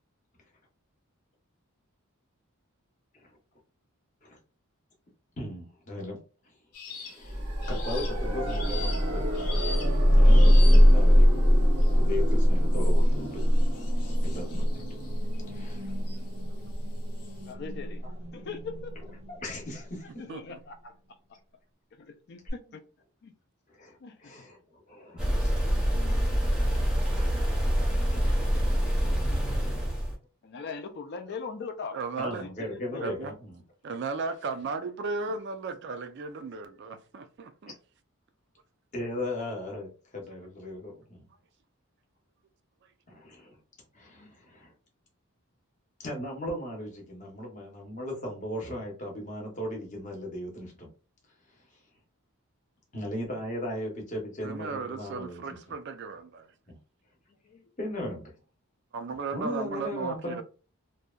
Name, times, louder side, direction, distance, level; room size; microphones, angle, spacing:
voice 1, 5.4-6.2 6.9-9.2 10.1-11.3 11.9-13.4 14.2-14.8 15.4-15.9 18.0-18.1 19.4-20.1 23.7-24.0 24.2-24.6 24.9-25.5 25.9-26.3 28.5-28.7 32.2-33.6 37.7-37.8 38.9-41.3 43.1-43.6 43.9-44.7 46.0-50.9 52.9-55.6 56.7-56.8 57.8-58.2 59.3-60.4, left 1 dB, 35° left, 0.7 m, -37 dB
sound 1, 6.7-7.3 7.6-11.1 11.8-12.1 12.7-16.2 16.8-17.5, left 5 dB, 90° left, 0.7 m, -43 dB
sound 2, 7.3-20.1 22.5-22.6, equal, 75° right, 0.7 m, -23 dB
voice 2, 17.4-18.0 18.3-18.9 20.2-20.9 21.9-22.8 23.2-23.3 24.0-24.3 25.8-26.4 30.4-32.0 32.3-33.1 35.3-35.4 44.1-44.3 57.4-57.7, left 5 dB, 50° left, 0.3 m, -41 dB
sound 3, 25.2-30.1, equal, 5° right, 0.6 m, -26 dB
voice 3, 31.9-32.4 33.0-33.3 33.8-37.7 54.4-56.5 58.9-60.4, right 4 dB, 50° right, 0.3 m, -35 dB
2.7 x 2.2 x 2.3 m
head